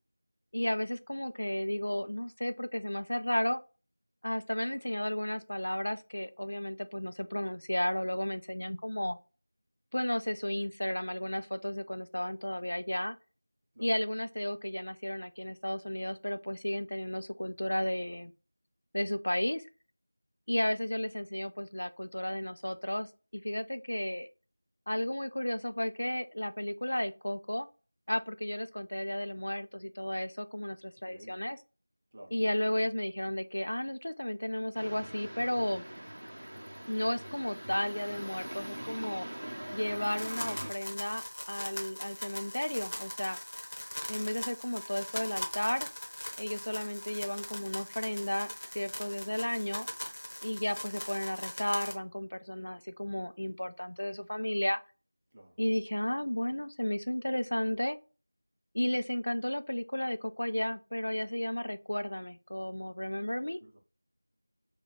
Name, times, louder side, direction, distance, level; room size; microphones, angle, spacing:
voice 1, 0.5-3.6 4.2-9.2 9.9-13.2 13.8-18.3 18.9-19.7 20.5-24.3 24.9-27.7 28.1-31.6 32.3-35.8 36.9-39.3 39.7-43.4 44.1-45.9 46.4-49.9 50.4-54.8 55.6-58.0 58.7-63.6, left 1 dB, 80° left, 0.4 m, -33 dB
voice 2, 30.9-31.4 32.1-32.4 39.3-39.7 50.7-50.8 55.3-55.6 63.6-63.8, right 1 dB, 25° right, 0.6 m, -53 dB
sound 1, 34.7-40.7, right 1 dB, 80° right, 0.5 m, -42 dB
sound 2, 40.2-51.9, left 1 dB, 45° left, 1.0 m, -41 dB
4.0 x 2.3 x 3.1 m
figure-of-eight pair, 180°, 0 cm